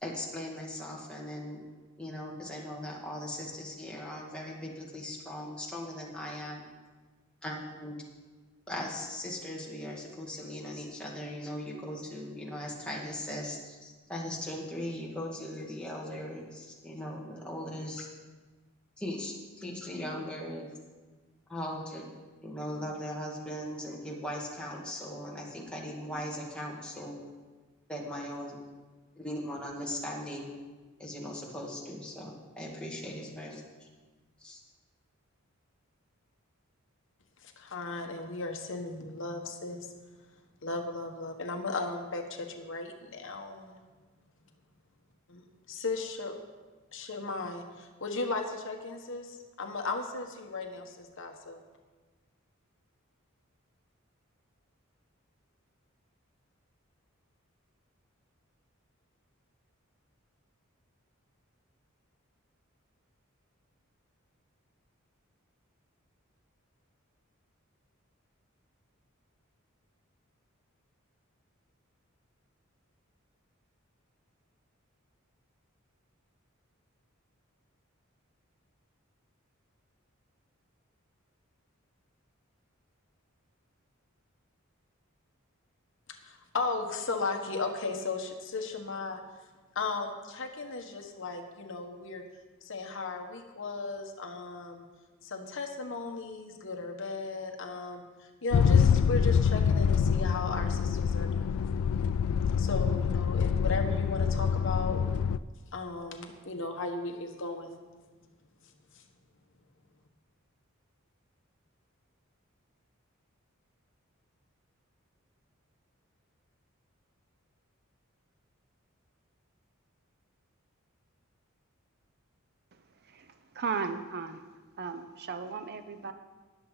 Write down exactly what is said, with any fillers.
explain myself and then, you know, because I know that all the sisters here are very biblically strong, stronger than I am. And as sisters, we are supposed to lean on each other. You know, you go to, you know, as Titus says, Titus two and three, you go to the elders, you know, the elders teach teach the younger how to, you know, love their husbands and give wise counsel. And I think I need wiser counsel than my own leaning on understanding as you're not supposed to. So I appreciate it very much. Con, and we are sending you love, sis. Love, love, love. And I'm um back chat you right now. Sis Shemai, would you like to check in, sis? I'm I'm sending it to you right now, sis Gossip. Oh, Salaki. Okay, so sis Shemai, um, check-in is just like, you know, we're saying how our week was, um, some testimonies, good or bad. Um, you know, just we're just checking in to see how our sisters are doing. So, you know, if whatever you want to talk about, um, you know, how your week is going. Khan, Khan. Um, shalom, everybody.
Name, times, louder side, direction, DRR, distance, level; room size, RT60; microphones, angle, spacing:
voice 1, 0.0-1.6 2.0-6.7 7.4-8.0 8.7-18.1 19.0-20.7 21.5-22.1 22.4-27.2 27.9-28.6 29.2-30.5 31.0-33.9 34.4-34.6, left 1 dB, 5° left, -4 dB, 2.2 m, -39 dB
voice 2, 37.4-39.9 40.6-43.8 45.3-46.4 46.9-51.6 86.2-89.2 89.7-92.2 92.6-94.9 95.2-101.7 102.6-105.1 105.7-107.8 108.9-109.0, left 3 dB, 65° left, 4 dB, 1.2 m, -36 dB
sound 1, 98.5-105.4, left 7 dB, 85° left, 0.3 m, -26 dB
voice 3, 123.0-124.4 124.8-126.1, right 5 dB, 50° right, 9 dB, 0.6 m, -36 dB
20.0 x 7.2 x 4.0 m, 1.3 s
head